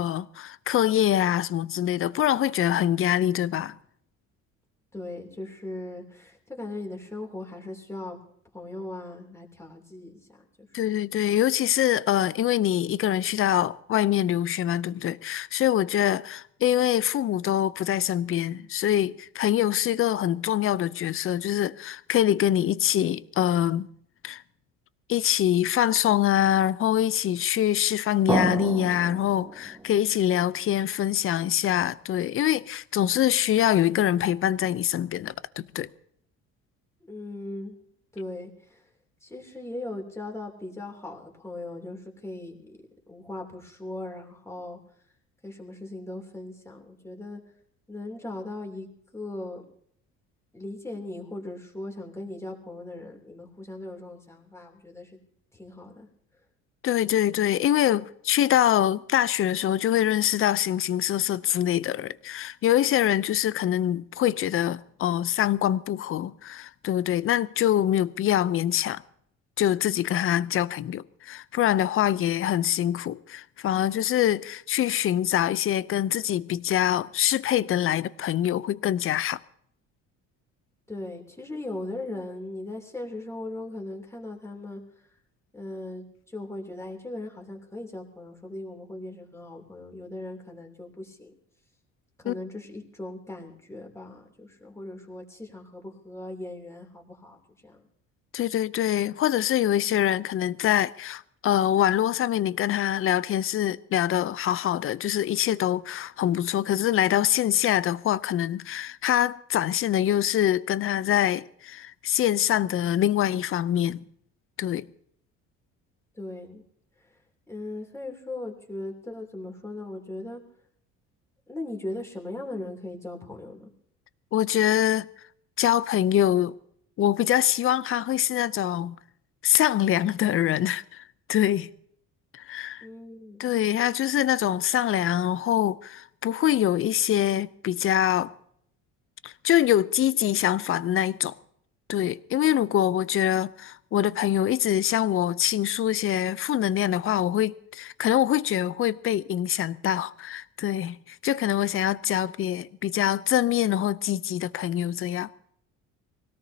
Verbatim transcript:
课业啊什么之类的，不然会觉得很压力，对吧？对，就是就感觉你的生活还是需要朋友啊来调剂一下，就是对对对，尤其是呃，因为你一个人去到外面留学嘛，对不对？所以我觉得，因为父母都不在身边，所以朋友是一个很重要的角色，就是可以跟你一起呃一起放松啊，然后一起去释放压力呀、然后可以一起聊天分享一下，对，因为总是需要有一个人陪伴在你身边的吧，对不对？嗯，对，其实也有交到比较好的朋友，就是可以无话不说，然后可以什么事情都分享。我觉得能找到一个理解你或者说想跟你交朋友的人，你们互相都有这种想法，我觉得是挺好的。对对对，因为去到大学的时候，就会认识到形形色色之类的人。有一些人就是可能会觉得，呃，三观不合，对不对？那就没有必要勉强，就自己跟他交朋友，不然的话也很辛苦。反而就是去寻找一些跟自己比较适配得来的朋友会更加好。对，其实有的人你在现实生活中可能看到他们，嗯，就会觉得，哎，这个人好像可以交朋友，说不定我们会变成很好的朋友。有的人可能就不行，可能这是一种感觉吧，就是或者说气场合不合，眼缘好不好，就这样。对对对，或者是有一些人可能在呃网络上面，你跟他聊天是聊得好好的，就是一切都很不错。可是来到线下的话，可能他展现的又是跟他在线上的另外一方面。对，对，嗯，所以说我觉得怎么说呢？我觉得，那你觉得什么样的人可以交朋友呢？我觉得交朋友，我比较希望他会是那种善良的人。对。嗯，对，他就是那种善良，然后不会有一些比较就有积极想法的那一种。对，因为如果我觉得我的朋友一直向我倾诉一些负能量的话，我会可能我会觉得会被影响到。对，就可能我想要交别比较正面然后积极的朋友这样。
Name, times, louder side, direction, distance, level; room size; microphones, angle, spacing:
voice 1, 0.0-3.8 10.7-23.9 24.2-24.4 25.1-35.9 56.8-69.0 69.6-79.4 92.3-92.4 98.3-114.0 114.6-114.9 124.3-125.1 125.6-126.5 127.0-129.0 129.4-131.0 131.3-131.7 132.3-132.9 133.4-138.3 139.2-141.3 141.9-155.3, left 11 dB, 45° left, 0.6 m, -24 dB
voice 2, 4.9-8.2 8.5-10.2 10.6-10.7 37.0-37.8 38.1-38.8 39.2-42.8 43.1-44.8 45.4-47.4 47.9-48.9 49.1-49.6 50.5-55.2 55.5-56.1 80.9-84.8 85.5-91.3 92.2-97.8 116.1-116.6 117.0-117.1 117.5-120.4 121.5-123.7 132.8-133.5, left 2 dB, 10° left, 3.1 m, -38 dB
sound 1, 28.3-30.6, right 3 dB, 10° right, 0.5 m, -30 dB
24.0 x 17.5 x 2.8 m
cardioid pair, 110°, 31 cm